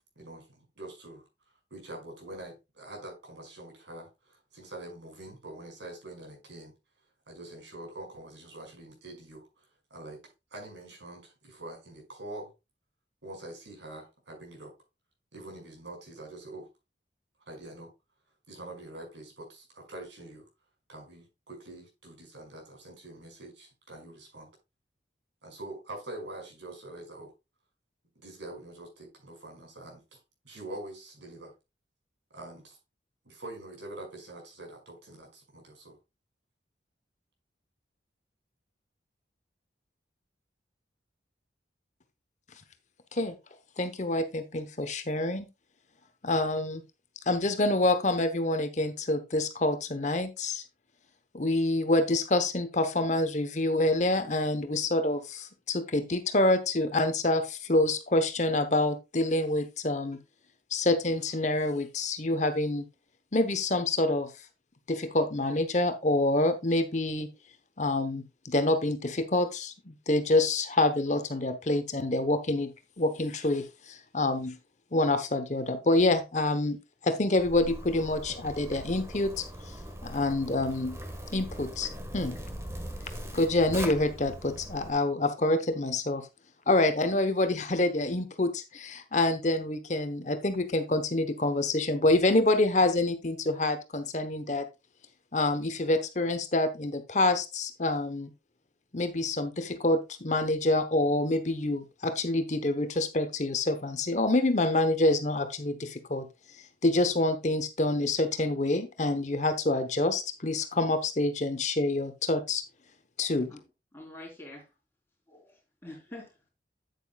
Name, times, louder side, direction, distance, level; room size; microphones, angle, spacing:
voice 1, 0.2-1.2 1.7-6.7 7.3-10.2 10.5-12.5 13.2-14.7 15.3-16.7 17.5-17.9 18.5-20.5 20.9-24.5 25.4-27.3 28.2-30.2 30.4-31.5 32.3-32.8 33.2-36.0, right 1 dB, 80° right, 5.7 m, -45 dB
voice 2, 43.8-45.5 46.2-46.8 47.3-50.6 51.3-60.2 60.7-62.8 63.3-64.3 64.9-67.3 67.8-74.6 74.9-76.8 77.0-79.4 80.0-81.0 81.3-81.9 82.1-82.4 83.3-86.3 86.7-94.7 95.3-98.3 98.9-106.3 106.8-112.6 113.2-113.5, left 2 dB, 40° left, 1.0 m, -27 dB
Zipper (clothing), 77.4-84.9, equal, 15° right, 1.5 m, -41 dB
voice 3, 113.9-114.7 115.3-116.5, left 1 dB, 15° left, 4.0 m, -46 dB
9.3 x 9.0 x 2.3 m
head